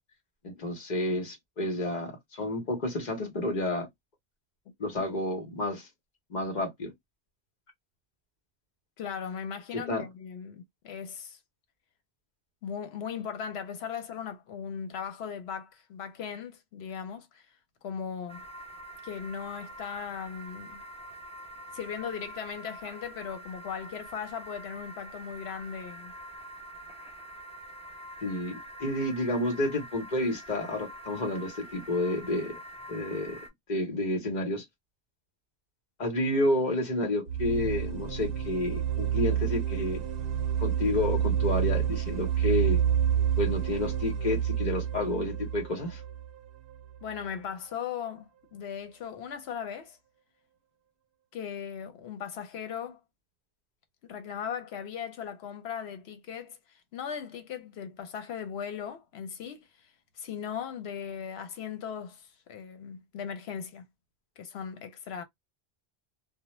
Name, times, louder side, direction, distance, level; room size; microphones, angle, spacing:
voice 1, 0.4-3.9 4.8-5.9 6.3-6.9 9.7-10.1 28.2-32.6 32.9-33.4 33.7-34.6 36.0-40.0 40.6-42.8 43.4-46.0, left 1 dB, 50° left, 0.8 m, -30 dB
voice 2, 9.0-11.4 12.6-17.5 17.8-18.4 19.0-20.8 21.7-26.1 47.0-50.0 51.3-53.0 54.0-59.9 60.2-63.8 64.4-65.2, left 7 dB, 80° left, 0.9 m, -38 dB
sound 1, 18.3-33.5, right 1 dB, 10° left, 0.4 m, -45 dB
sound 2, 37.3-47.1, right 9 dB, 65° right, 0.7 m, -29 dB
2.1 x 2.1 x 2.9 m
omnidirectional pair, 1.1 m